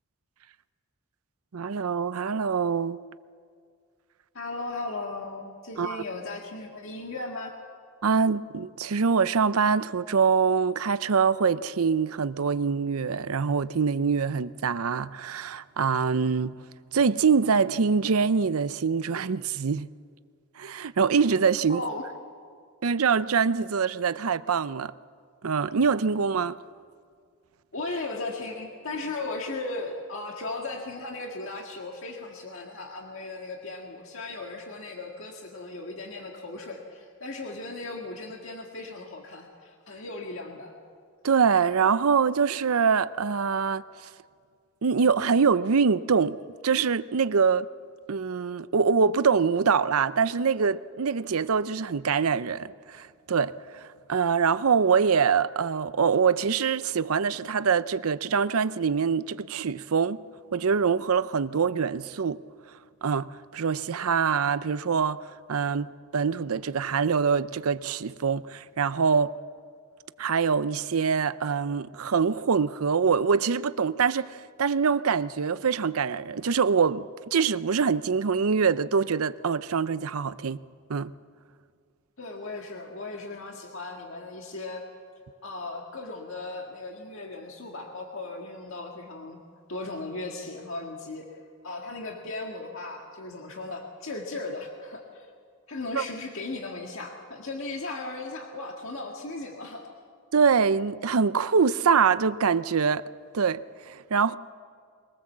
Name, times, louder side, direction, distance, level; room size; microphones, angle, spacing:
voice 1, 1.5-3.0 5.8-6.0 8.0-16.6 16.9-19.9 20.6-21.8 22.8-24.9 25.4-26.6 41.2-44.1 44.8-46.4 46.6-47.7 48.1-60.2 60.5-62.4 63.0-65.2 65.5-69.3 70.2-80.6 80.9-81.1 96.0-96.1 100.3-103.0 103.3-104.4, right 6 dB, 80° right, 0.6 m, -24 dB
voice 2, 4.3-7.5 21.7-22.1 27.7-40.7 82.2-84.9 85.4-89.4 89.7-95.3 95.7-99.9, left 2 dB, 65° left, 1.8 m, -37 dB
23.0 x 19.0 x 7.4 m
head